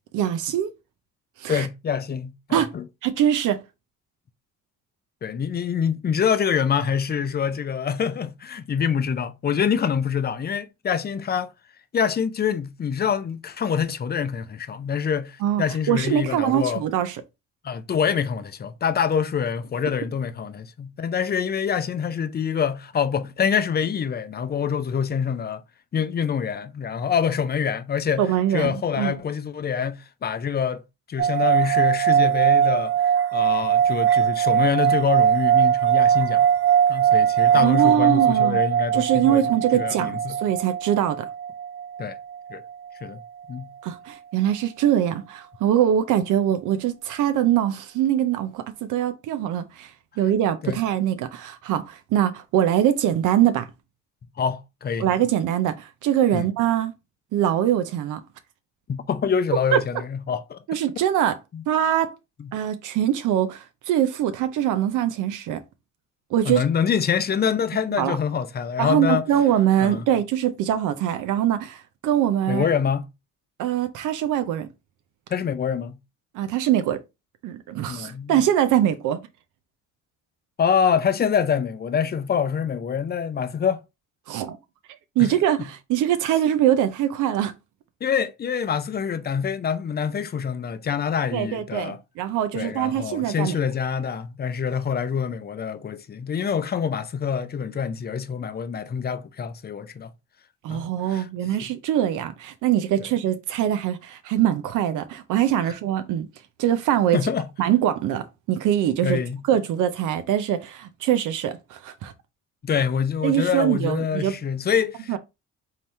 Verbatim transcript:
雅欣。对，亚欣。啊，还真是。对你，你你你知道这个人吗？还是说这个你并不知道？我觉得你可能不知道，因为亚欣他亚欣其实你你知道，你看过他球的人肯定很少，但是亚哦，我欣是唯一一个是没看过他球拿过。倒是。啊，对，我也没看过他球，大大多数人活着的人都没看过他球，但但是因为亚新他是第一个，哦不，他应该是唯一一位拿过欧洲足球先生的运运动员，然后哦不守门员，而且守门员。这个后来嗯。国际足联把这个就相当于是世界杯的呃这个就是守门员的最高荣誉命名成亚新奖啊，所以其实大多数关注足球的哦，人应该就是因都听过为从这个这个名奖，字，所以才知道的。对，是是的，嗯。啊，原来是这样。我我感觉我我这猜的脑那个脑瓜子都要掉了，有一点儿不对，太那个。好，那我来一个简单的吧。好，可以，我来个简单的，这个人嗯。呢老有钱了。又是老有钱的人，好。就是真的，他呃全球最富，他至少能上前十。我觉得能能进前十，那那太那就好了。很好猜了。然然后呢，后呢，跟我们嗯，对就是比较好猜。然后呢，跟我美国们人吗？呃他是外国人。他是美国人吗？啊、他是美国人。嗯但嗯，现在在美国。啊，他现在在美国，但是不好说是美国人。那马斯克，你这个你这个猜的是不是有点太快了？因为因为马斯克是南非南南非出生的，加拿大对对对，裔的，然后就是，对，但是他现然后在在美国。先去了加拿大，但是他后来入了美国的国籍。对，因为我看过马斯克这本传记，而且我买过买他们家股票，所以我知道。啊，哦，原来是这样。那你这个确对。实猜的还还蛮快的。我还想着说，嗯，这个范围其实蛮广的，你可以就是逐可以。个逐个猜，但是确实是。对，我就我觉这一说得，我觉你就你就，得是，所以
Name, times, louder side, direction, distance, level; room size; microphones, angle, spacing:
voice 1, 0.1-0.7 1.4-1.7 2.5-2.7 3.0-3.6 15.4-17.2 28.2-29.2 37.5-38.6 38.9-41.3 43.8-48.6 48.9-49.9 50.2-53.7 55.0-56.9 57.3-58.2 59.7-59.8 60.7-61.4 61.7-62.2 62.5-65.6 66.3-66.6 68.0-68.2 68.8-72.7 73.6-74.7 76.3-77.0 77.4-79.2 84.3-84.6 85.2-87.5 91.3-93.5 100.6-106.3 106.6-107.3 107.6-109.2 109.5-112.1 113.2-114.3 115.1-115.2, right 11 dB, 80° right, 0.6 m, -23 dB
voice 2, 1.5-2.9 5.2-11.5 11.9-16.8 17.6-25.6 25.9-28.2 28.5-30.8 31.1-32.9 33.3-36.5 36.9-39.5 39.7-40.4 42.0-42.2 42.5-42.6 43.0-43.2 43.5-43.7 50.6-50.8 54.4-55.1 56.3-56.5 58.9-60.6 61.5-61.6 62.4-62.5 66.4-69.2 69.8-70.0 72.5-73.1 75.3-76.0 77.9-78.4 80.6-83.8 85.2-85.3 88.0-92.0 92.5-100.1 100.7-101.3 101.6-101.7 103.0-103.1 107.1-107.5 109.0-109.4 112.6-115.2, left 7 dB, 35° left, 0.5 m, -25 dB
sound 1, 31.2-42.5, right 9 dB, 45° right, 0.7 m, -20 dB
3.5 x 2.8 x 4.2 m
cardioid pair, 90°, 30 cm